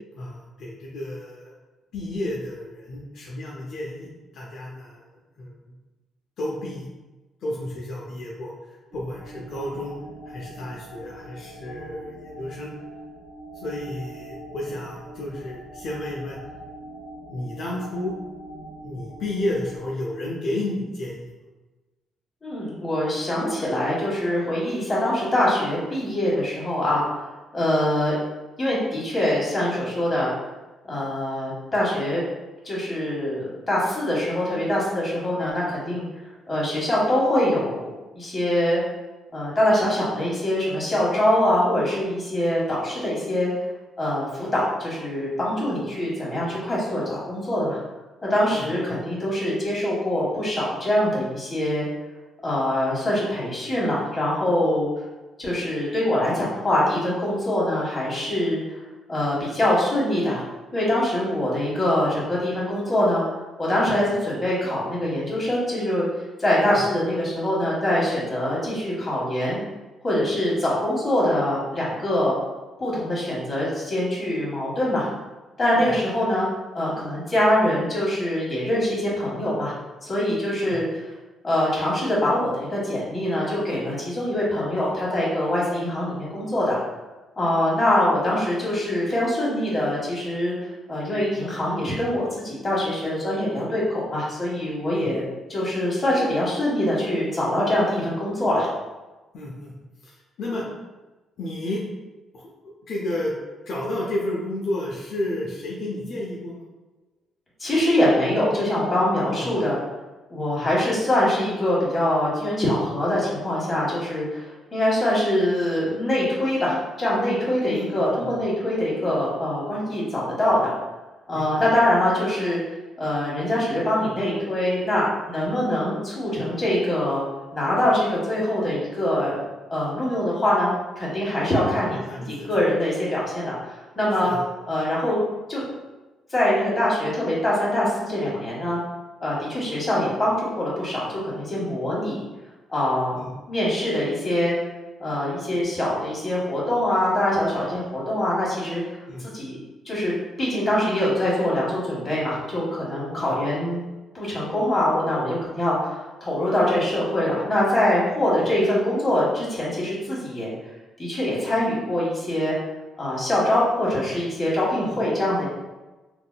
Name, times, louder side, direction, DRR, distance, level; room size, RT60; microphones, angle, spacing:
voice 1, 0.1-1.5 1.9-5.5 6.4-6.9 7.4-10.0 10.3-12.7 13.5-16.4 17.3-18.1 18.8-21.3 48.5-49.0 66.6-66.8 75.7-75.9 80.6-80.8 94.9-95.1 99.3-99.7 100.0-100.7 101.4-101.8 102.3-102.5 102.9-103.3 103.7-106.6 109.4-109.5 110.4-110.7 117.7-118.4 121.3-121.6 131.9-132.5 134.1-134.4 143.1-143.3 149.1-149.2 153.2-153.3 164.8-165.0, left 1 dB, 70° left, -4 dB, 0.5 m, -32 dB
sound 1, 8.9-19.9, right 1 dB, 80° right, 0.7 m, -42 dB
voice 2, 22.4-27.0 27.5-28.2 28.6-30.3 30.9-32.2 32.6-36.0 36.5-37.8 38.1-38.8 39.3-43.5 44.0-47.8 48.2-51.9 52.4-54.9 55.4-58.6 59.1-60.4 60.7-63.2 63.6-66.0 66.4-69.6 70.0-72.3 72.8-75.1 75.6-76.5 76.7-79.7 80.0-80.8 81.4-86.8 87.4-95.2 95.5-98.7 107.6-109.8 110.3-120.7 121.3-122.6 123.0-127.2 127.5-129.4 129.7-130.7 131.0-134.3 134.7-135.2 135.5-135.6 136.3-138.8 139.2-142.2 142.7-143.2 143.5-144.5 145.0-148.8 149.2-149.6 149.8-150.1 150.4-153.8 154.1-160.5 161.0-162.6 163.0-165.5, left 1 dB, 25° left, -6 dB, 1.5 m, -24 dB
3.5 x 2.5 x 2.2 m, 1.2 s
cardioid pair, 90°, 0 cm